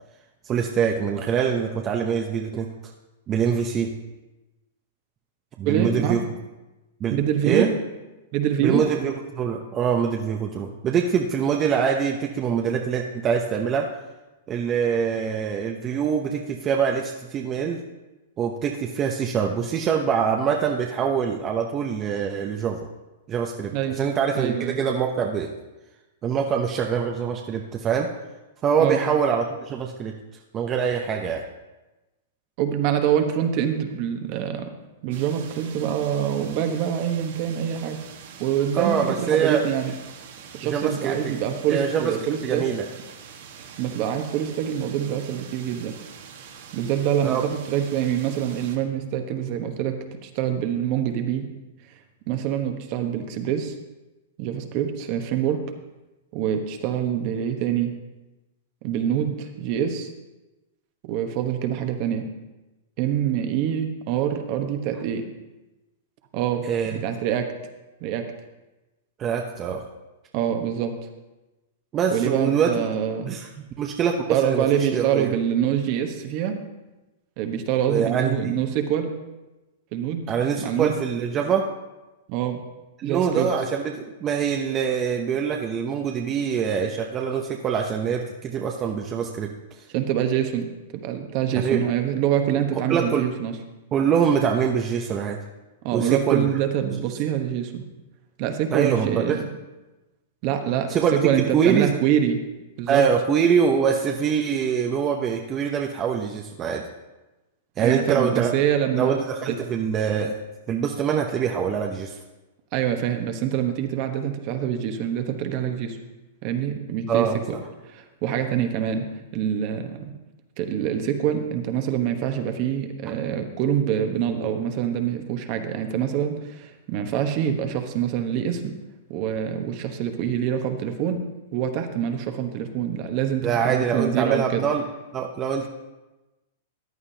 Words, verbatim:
فول ستاك من خلال انك متعلم اي اس بي دوت نت بالام في سي بالايه بالموديل فيو نعم بال ميدل فيو ايه ميدل فيو بالموديل فيو كنترول اه موديل فيو كنترول بتكتب في الموديل عادي، بتكتب الموديلات اللي انت عايز تعملها. الفيو بتكتب فيها بقى ال اتش تي ام ال وبتكتب فيها سي شارب، والسي شارب عامة بيتحول على طول ل- لجافا جافا سكريبت، عشان ايوه انت عارف ان كده ايوه كده الموقع ب... الموقع مش شغال غير جافا سكريبت، فاهم؟ فهو اه بيحول على طول جافا سكريبت من غير اي حاجة يعني. وبالمعنى ده هو الفرونت اند بال بالجافا سكريبت بقى، وباك بقى ايا كان اي حاجه. وده من اه الحاجات بس اللي هي حببتني يعني. الشخص جافا اللي بيبقى عايز سكريبت يبقى فول هي جافا فول سكريبت ستاك، جميلة. لما تبقى عايز فول ستاك الموضوع بيبقى اسهل بكتير جدا، بالذات بقى لما اه تاخد تراك زي مثلا الميرن ستاك كده، زي ما قلت لك انت بتشتغل بالمونج دي بي مثلا، وبتشتغل بالاكسبريس جافا سكريبت فريم ورك، وبتشتغل بايه تاني، بالنود جي اس، وفاضل كده حاجه تانية ام اي ار ار دي بتاعت ايه، اه ايه بتاعت رياكت رياكت رياكت اه اه بالظبط. وليه بس بقى انت ودلوقتي المشكلة في مصر تعرف ان بقى ليه مفيش اي بيشتغلوا اي بالنود جي اس فيها، بيشتغلوا قصدي بالنو نو عندي سيكوال في النود على نفس مع كوال في النود. الجافا. اه جافا النود اه سكريبت. عشان بت... ما هي اللي بيقول لك المونجو دي بي شغاله نو سيكوال عشان هي بتتكتب اصلا بالجافا سكريبت. عشان تبقى جيسون، تبقى بتاع جيسون، هي يعني اللغة كلها انت خد بتتعامل بالك كل بالجيسون اصلا. كلهم متعاملين بالجيسون عادي اه اللي هو كل وسيكوال الداتا بتبصيها بالجيسون. لجيسون. لا سيكوال ايوه مش، ما ده لا لا سيكوال سيكوال انت بتكتب بتعملها كويريز. كويري ايوه بالظبط. كويري وبس، في هو ب- الكويري ده بيتحول لجيسون عادي. يعني يعني انا انت لو فاهمك، بس دخل... هي لو انت لما دخلت في ال... في البوست مان هتلاقيه بيحولها لك جيسون. ايوه فاهم، بس انت لما تيجي تبعت داتا انت بتبعتها بالجيسون، الداتا بترجع لك جيسون، فاهمني، مش زي اه سيكوال. صح. وحاجه تانية كمان، ال- ال- السيكوال انت مثلا ما ينفعش يبقى فيه كولوم بنال، او مثلا ده ما فيهوش حاجه. يعني انت مثلا ما ينفعش يبقى شخص مثلا ليه اسم و- والشخص اللي فوقيه ليه رقم تليفون، وهو تحت مالوش رقم تليفون، لا لازم لا تحط عادي، حرف لو من انت زيرو او عاملها كده. بنال، لو, لو انت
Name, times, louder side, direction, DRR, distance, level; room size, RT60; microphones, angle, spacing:
voice 1, 0.4-2.7 3.3-3.9 5.6-6.2 7.0-7.2 7.4-7.7 8.6-13.9 14.5-17.8 18.4-22.9 23.3-25.5 26.2-28.1 28.6-30.1 30.5-31.4 38.7-39.6 40.6-41.3 41.7-42.1 42.4-42.9 47.2-47.4 66.6-66.9 69.2-69.8 71.9-72.9 73.3-73.5 73.8-75.3 77.9-78.5 80.3-81.7 83.0-89.5 91.5-91.8 92.9-93.3 93.9-95.4 95.9-96.4 98.7-99.4 100.9-101.9 102.9-106.8 107.8-108.5 109.0-110.4 110.7-112.2 117.1-117.4 133.4-134.8 135.1-135.7, right 7 dB, 30° right, 1 dB, 0.8 m, -24 dB
voice 2, 5.6-6.2 7.1-7.7 8.3-8.8 23.7-24.0 24.3-24.8 28.8-29.0 32.6-34.7 35.0-38.0 38.4-39.9 40.5-42.7 43.8-46.0 46.7-50.0 50.2-51.5 52.3-53.7 54.4-55.6 56.3-57.9 58.8-60.1 61.0-62.3 63.0-65.2 66.3-66.6 66.9-67.5 68.0-68.3 70.3-70.9 72.1-73.3 74.3-76.6 77.4-79.1 79.9-80.3 80.6-81.0 82.3-82.6 83.0-83.5 89.9-93.5 95.8-97.8 98.4-99.4 100.4-102.4 102.8-103.1 107.8-109.1 109.5-109.6 112.7-116.0 116.4-117.3 117.8-119.1 119.3-120.1 120.6-128.7 129.1-131.2 131.5-134.6, right 9 dB, 45° right, 6 dB, 1.1 m, -25 dB
sound 1, 35.1-48.8, right 7 dB, 65° right, 1.5 m, -44 dB
14.5 x 9.7 x 2.8 m, 1.1 s
hypercardioid pair, 130°, 0 cm